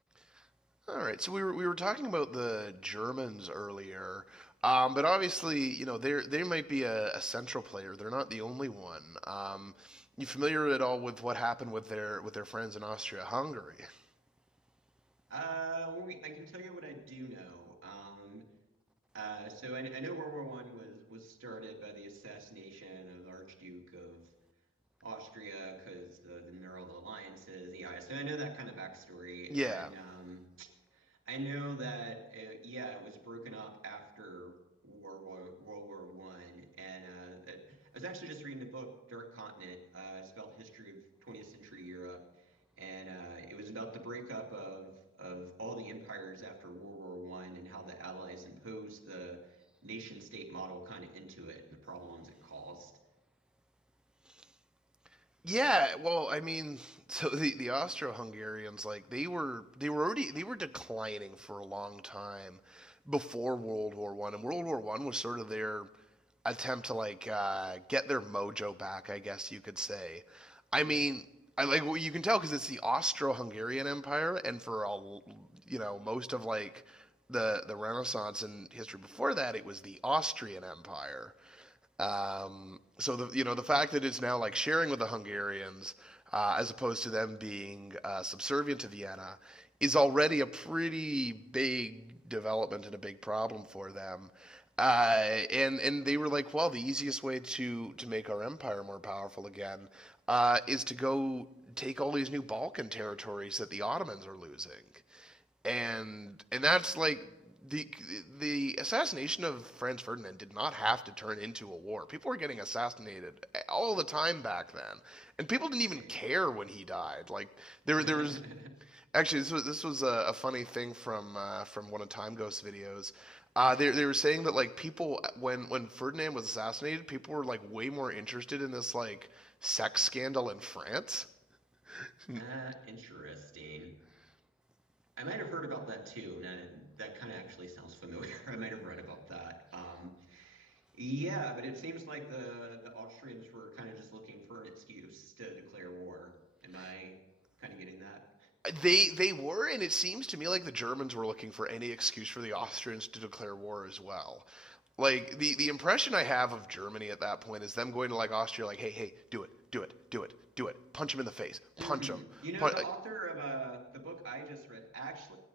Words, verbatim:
All right, so we were we were talking about the Germans earlier, um, but obviously, you know, they they might be a, a central player. They're not the only one. Um, you familiar at all with what happened with their with their friends in Austria-Hungary? Uh, well, we, I can tell you what I do know. Um, uh, so I, I know World War One was was started by the assassination of the Archduke of Austria because the, the Mural of Alliances. Yeah, so I know that kind of backstory, Yeah. and um, I know that uh, yeah, it was broken up after World War World War One, and uh, that, I was actually just reading the book Dark Continent. Uh, it's about the history of twentieth century Europe, and uh, it was about the breakup of of all the empires after World War One and how the Allies imposed the nation state model kind of into it and the problems it caused. Yeah, well, I mean, so the, the Austro-Hungarians, like they were they were already they were declining for a long time before World War One, and World War One was sort of their attempt to like uh, get their mojo back, I guess you could say. I mean, I like well, you can tell because it's the Austro-Hungarian Empire, and for all you know, most of like the the Renaissance and history before that, it was the Austrian Empire. Um, so the you know the fact that it's now like sharing with the Hungarians uh, as opposed to them being uh, subservient to Vienna is already a pretty big development and a big problem for them. Uh, and and they were like, well, the easiest way to to make our empire more powerful again uh, is to go take all these new Balkan territories that the Ottomans are losing, and and that's like the the assassination of Franz Ferdinand did not have to turn into a war. People were getting assassinated all the time back then, and people didn't even care when he died. Like there there was actually this was this was a, a funny thing from uh, from one of Time Ghost's videos. Uh, they they were saying that like people when when Ferdinand was assassinated, people were like way more interested in this like sex scandal in France. Ah, interesting. I might have heard about that too, and that, that kind of actually sounds familiar. I might have read about that. Um, yeah, but it seems like the, the Austrians were kind of just looking for an excuse to declare war. Am I kind of getting that? They they were, and it seems to me like the Germans were looking for any excuse for the Austrians to declare war as well. Like the, the impression I have of Germany at that point is them going to like Austria, like, hey, hey, do it, do it, do it, do it, punch him in the face, punch him. You know, Punch, the author of uh, the book I just read actually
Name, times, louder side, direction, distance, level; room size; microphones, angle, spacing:
voice 1, 0.9-14.0 29.5-29.9 55.4-65.9 66.4-71.2 71.6-81.7 82.0-104.8 105.1-105.4 105.6-107.4 107.6-118.4 119.1-131.3 131.9-132.4 148.6-159.5 159.7-160.3 160.6-162.2 162.6-162.7, right 1 dB, 5° right, 0.5 m, -34 dB
voice 2, 15.3-18.5 19.1-24.3 25.0-30.7 30.9-34.6 34.8-42.5 42.8-49.6 49.8-52.9 70.8-71.0 115.8-116.1 118.0-118.7 132.3-133.9 135.2-146.3 146.6-147.2 147.6-148.5 161.8-165.4, right 2 dB, 85° right, 2.6 m, -44 dB
29.0 x 10.0 x 4.0 m
head